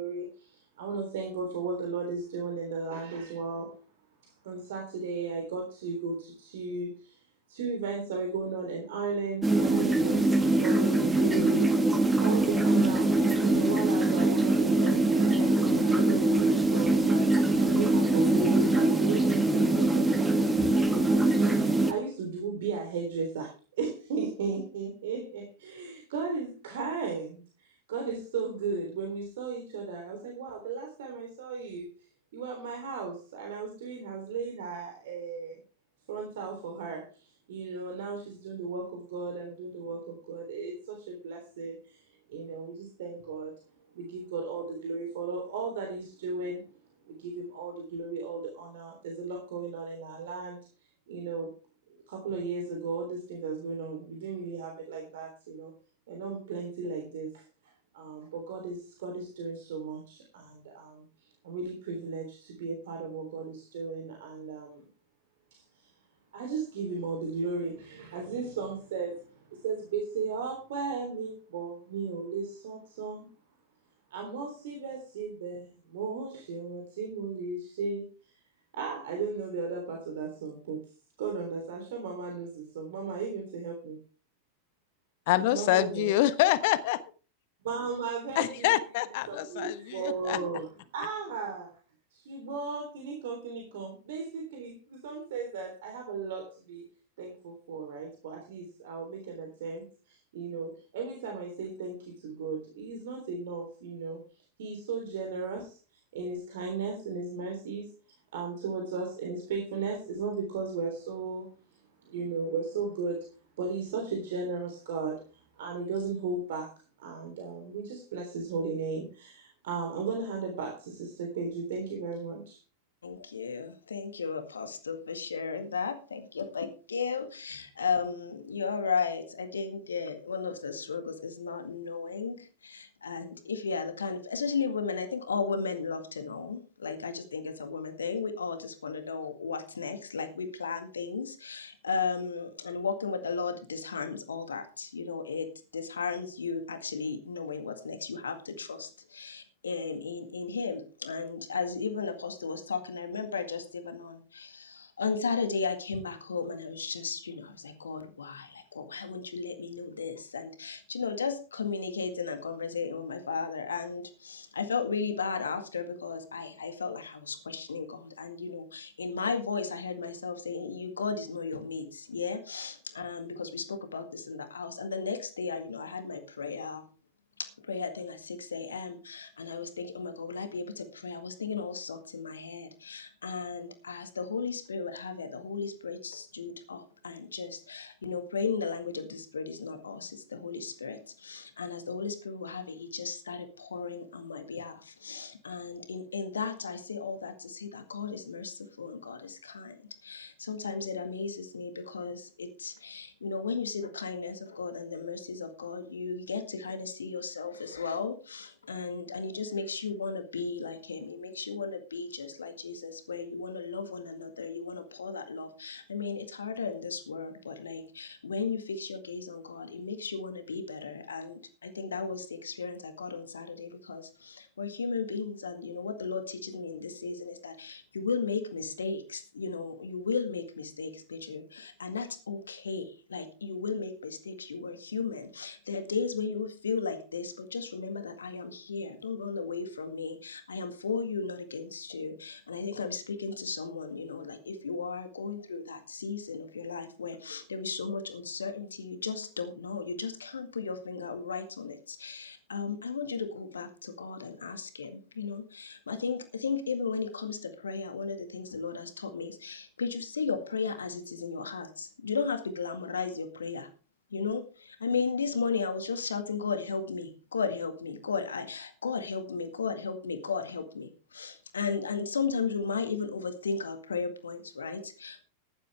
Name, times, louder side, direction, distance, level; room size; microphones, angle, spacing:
voice 1, 0.0-3.7 4.2-7.2 7.5-11.7 12.2-20.5 20.9-31.9 32.3-35.6 36.1-43.5 43.9-46.6 47.1-50.6 51.1-51.5 52.1-55.7 56.1-57.4 57.9-61.0 61.4-64.8 65.5-65.9 66.3-73.3 74.1-78.1 78.7-80.8 81.2-84.0 85.4-86.1 87.6-88.7 89.3-90.7 90.9-91.7 92.1-96.9 97.2-104.2 104.6-105.8 106.1-107.9 108.3-111.5 112.1-113.2 113.6-115.2 115.6-116.7 117.0-122.6, right 4 dB, 55° right, 3.6 m, -35 dB
sound 1, 9.4-21.9, right 2 dB, 10° right, 1.7 m, -23 dB
voice 2, 85.3-87.0 88.4-90.4, left 14 dB, 50° left, 1.2 m, -26 dB
voice 3, 123.0-145.5 145.7-176.8 177.7-199.8 200.0-263.7 264.1-275.2, left 5 dB, 70° left, 1.9 m, -35 dB
15.5 x 11.5 x 3.5 m
figure-of-eight pair, 90°, 0 cm